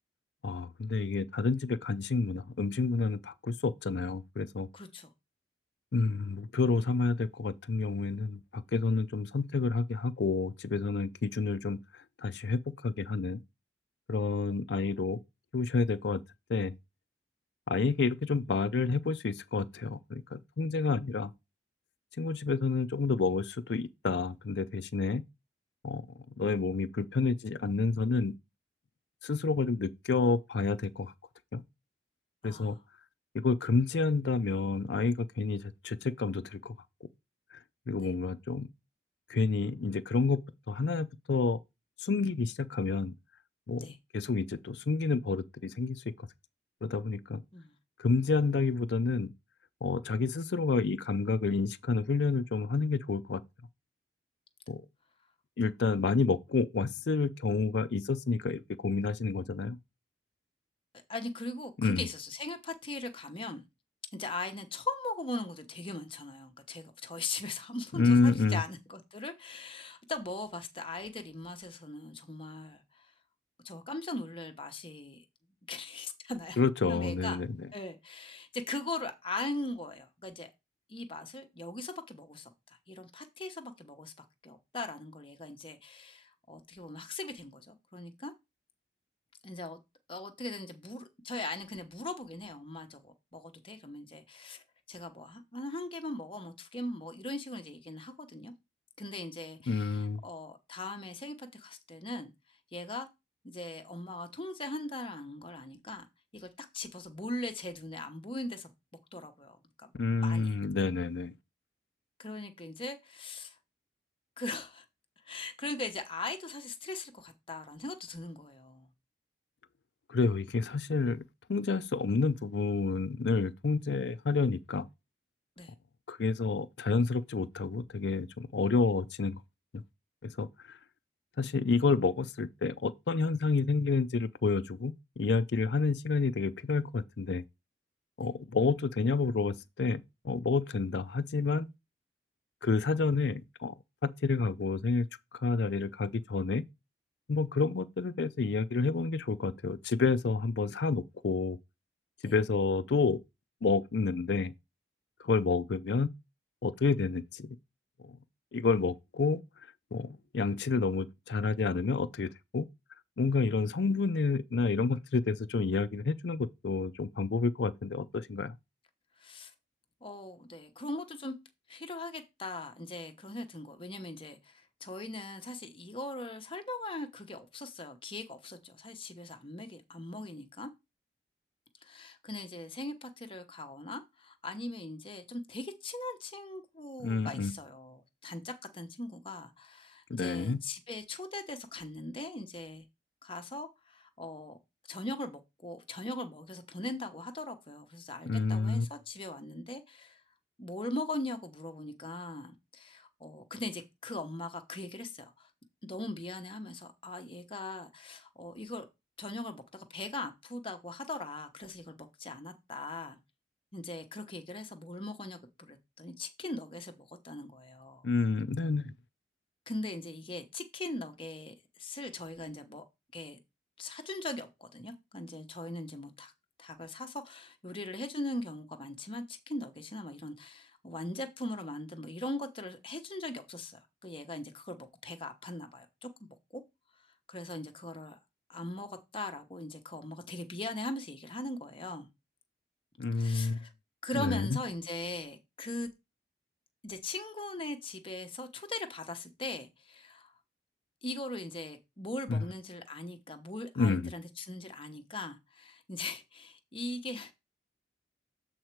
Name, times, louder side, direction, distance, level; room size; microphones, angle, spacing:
voice 1, 0.4-4.7 5.9-11.8 12.2-13.4 14.1-15.2 15.5-16.2 16.5-16.8 17.7-21.3 22.2-25.2 25.8-28.3 29.2-31.1 31.5-31.6 32.4-32.8 33.3-36.7 37.9-38.7 39.3-40.4 40.7-41.6 42.0-43.1 43.7-46.0 46.8-47.4 48.0-49.3 49.8-53.4 54.7-54.8 55.6-59.8 61.8-62.1 67.9-68.6 76.6-77.5 99.7-100.2 110.0-111.3 120.1-124.9 126.1-129.4 129.7-129.8 130.2-130.8 131.4-137.4 138.2-141.7 142.6-143.7 144.0-145.1 145.3-146.6 147.3-151.6 152.2-153.2 153.6-154.5 155.2-156.1 156.6-157.6 158.0-158.2 158.5-159.4 159.9-162.7 163.2-168.6 187.0-187.5 190.1-190.6 198.3-198.9 218.0-218.9 243.0-243.6 244.1-244.6 252.3-252.4 253.8-254.0, left 4 dB, 80° left, 0.5 m, -29 dB
voice 2, 4.7-5.1 32.4-32.8 43.8-44.0 47.5-47.7 61.1-63.6 64.1-73.1 73.6-75.2 75.7-76.6 76.9-77.4 77.7-80.5 80.9-88.3 89.4-89.8 90.1-94.6 94.9-98.5 99.0-102.3 102.7-103.1 103.4-106.0 106.3-108.7 109.1-109.9 110.2-110.6 112.2-113.6 114.4-114.8 115.2-118.9 125.6-125.7 152.2-152.3 169.2-169.5 170.0-171.3 171.7-180.7 181.8-192.8 193.2-194.6 194.9-200.2 200.6-205.5 205.8-208.8 209.2-213.2 213.7-218.1 219.7-222.8 223.1-223.4 223.8-226.3 226.6-236.6 237.3-238.2 238.5-242.1 243.1-243.7 244.0-245.9 246.8-250.3 251.0-257.3, left 2 dB, 30° left, 0.9 m, -40 dB
7.9 x 4.1 x 4.5 m
head